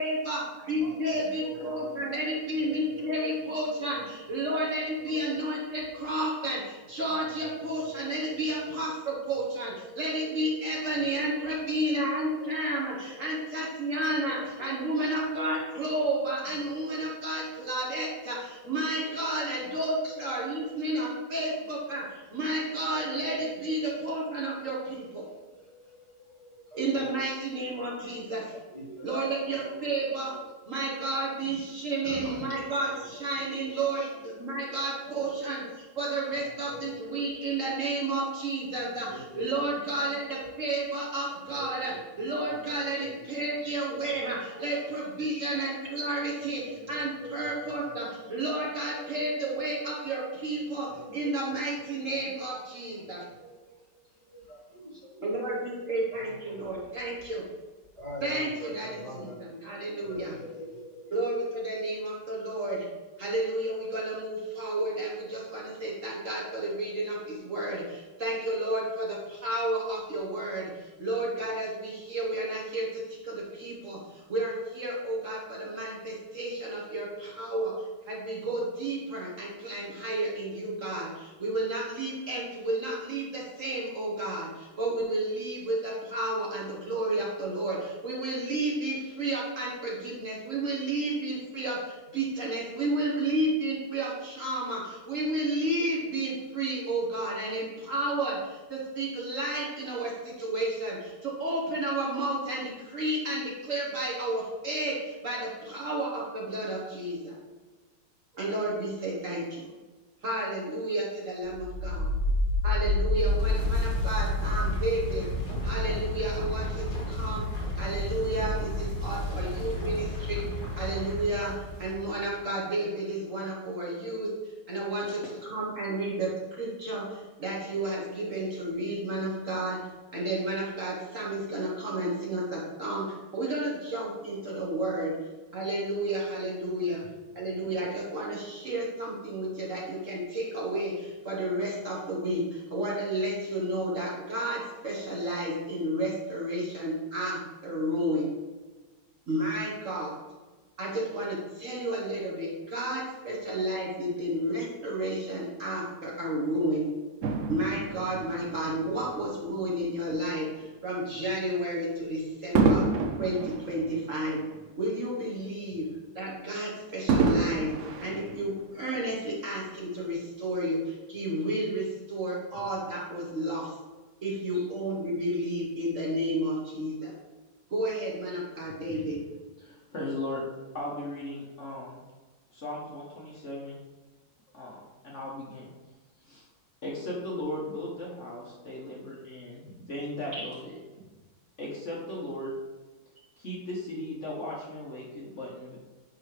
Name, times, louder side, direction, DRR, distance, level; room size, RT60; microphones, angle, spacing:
voice 1, 0.0-25.3 26.7-28.4 29.0-30.3 30.7-35.6 36.0-41.9 42.2-46.6 46.9-53.2 55.2-57.4 58.2-60.3 61.1-62.9 63.2-77.7 78.0-107.4 108.3-109.6 110.2-112.1 112.6-115.3 115.6-120.4 120.7-124.3 124.7-125.2 125.5-129.8 130.1-133.1 133.3-135.1 135.5-137.0 137.3-148.3 149.3-150.1 150.8-156.8 157.5-162.8 163.2-164.4 164.8-165.9 166.1-167.7 168.0-173.7 174.2-177.1 177.7-179.2 190.3-190.4, right 1 dB, 50° right, -4 dB, 1.5 m, -31 dB
voice 2, 0.6-2.1 2.5-4.5 4.9-5.5 6.0-6.1 7.3-9.1 9.4-11.6 12.1-13.5 14.0-15.9 16.4-19.2 19.5-20.6 21.5-21.7 22.8-24.1 24.4-24.7 24.9-25.0 25.3-27.8 28.2-30.4 31.4-31.7 32.0-35.7 36.3-37.9 38.7-40.7 41.3-43.2 43.5-44.9 45.3-46.0 46.4-50.2 50.8-52.4 52.7-53.9 54.3-55.4 56.1-56.7 57.9-61.5, equal, 15° right, -6 dB, 1.8 m, -46 dB
sound 1, 111.5-122.3, left 1 dB, 65° left, 2.0 m, -30 dB
Fireworks, 157.2-159.8 160.5-160.7 162.5-165.1 165.4-165.5 167.1-169.0 169.7-169.8, right 4 dB, 70° right, 0.7 m, -28 dB
voice 3, 179.6-180.4 180.7-182.0 182.5-183.8 184.5-185.7 186.2-186.5 186.8-190.8 191.6-192.5 193.4-195.8, left 1 dB, 50° left, -4 dB, 1.2 m, -37 dB
9.9 x 3.4 x 3.2 m, 1.2 s
omnidirectional pair, 1.9 m